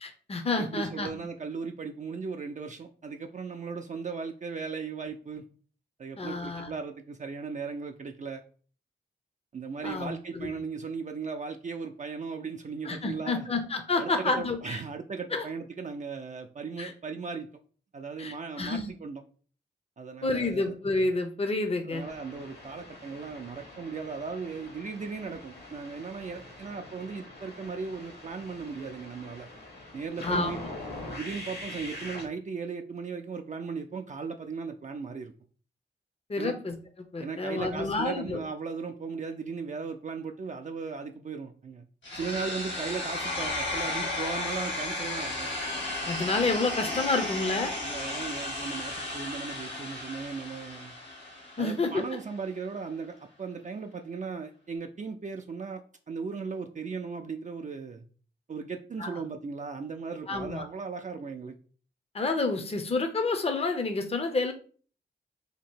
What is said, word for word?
எப்படி சொல்றதுன்னா, அந்த கல்லூரி படிப்பு முடிஞ்சு ஒரு ரெண்டு வருஷம். அதுக்கப்புறம் நம்மளோட சொந்த வாழ்க்கை, வேலை வாய்ப்பு, அதுக்கப்புறம் கிரிக்கெட் ஆ. விளையாடுறதுக்கு சரியான நேரங்கள் கிடைக்கல. அந்த மாரி ஆ வாழ்க்கை புரியுது. பயணம் நீங்க சொன்னீங்க பார்த்தீங்களா? வாழ்க்கையே ஒரு பயணம் அப்படின்னு சொன்னீங்க பார்த்தீங்களா? அடுத்த கட்ட அது அடுத்த கட்ட பயணத்துக்கு நாங்க பரிமா பரிமாறிட்டோம். அதாவது மா மாற்றிக்கொண்டோம். அதனால புரியுது, புரியுது, புரியுதுங்க. அதனால அந்த ஒரு காலகட்டங்கள்லாம் மறக்க முடியாத அதாவது திடீர் திடீர்னு நடக்கும். நாங்க என்னன்னா எ ஏன்னா அப்ப வந்து இப்ப இருக்க மாரி ஒரு பிளான் பண்ண முடியாதுங்க நம்மளால. நேர்ல போய் மீட் ஆமா. திடீர்னு பார்ப்போம் ச எட்டு மணி நைட்டு ஏழு, எட்டு மணி வரைக்கும் ஒரு பிளான் பண்ணியிருப்போம். காலைல பார்த்தீங்கன்னா, அந்த பிளான் மாறி இருக்கும். ஏன்னா சிறப்பு, சிறப்பு. ஏன்னா அ கையில அது காசு இல்ல. நம்ம மாறுது. அவ்வளோ தூரம் போ முடியாது. திடீர்னு வேற ஒரு பிளான் போட்டு அத வ அதுக்கு போயிருவோம் நாங்க. சில நாள் வந்து கையில காசு ப பத்தல அப்படின்னு போகாமலாம் கேன்சலும் ஆகும். அதனால எவ்வளோ கஷ்டமா இருக்கும்ல? ஐயோ! அதெல்லாம் யோசிச்சு நம்ம ஆஃபீஸ் போயிருந்தா நம்ம இத வச்சிருந்துருக்கணுமே நம்ம அதாவது பணம் சம்பாதிக்கிறத விட அந்த க அப்ப அந்த டைம்ல பார்த்தீங்கன்னா, எங்க டீம் பேர் சொன்னா அந்த ஊருங்கள்ல ஒரு தெரியணும் அப்படிங்கிற ஒரு ஒரு கெத்துன்னு ஆ, சொல்லுவோம் பார்த்தீங்களா? அந்த மாரி இருக்கும். அது ஆமா. அவ்வளோ அழகா இருக்கும் எங்களுக்கு. அதாவது சு சுருக்கமா சொல்லணும்னா, இது நீங்க சொன்னது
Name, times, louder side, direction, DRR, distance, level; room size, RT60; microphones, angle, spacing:
voice 1, 0.0-1.1 6.2-6.7 9.8-10.5 12.8-14.8 15.3-15.4 16.8-16.9 18.2-18.9 20.2-22.0 30.2-30.7 36.3-38.4 46.1-47.7 51.6-52.0 59.0-59.2 60.3-60.6 62.1-64.5, left 3 dB, 35° left, 6 dB, 0.6 m, -29 dB
voice 2, 0.6-5.4 6.0-8.4 9.5-13.5 14.0-17.5 17.9-19.2 20.0-20.8 21.9-29.5 29.9-30.6 31.1-35.3 36.4-36.5 37.2-41.8 42.1-45.5 47.8-50.9 51.6-58.0 58.5-61.6, right 5 dB, 40° right, 4 dB, 0.4 m, -37 dB
sound 1, 21.9-32.3, left 1 dB, 60° left, 1.3 m, -44 dB
sound 2, 42.0-52.0, left 2 dB, 85° left, 1.5 m, -34 dB
2.9 x 2.7 x 4.4 m, 0.42 s
cardioid pair, 60°, 19 cm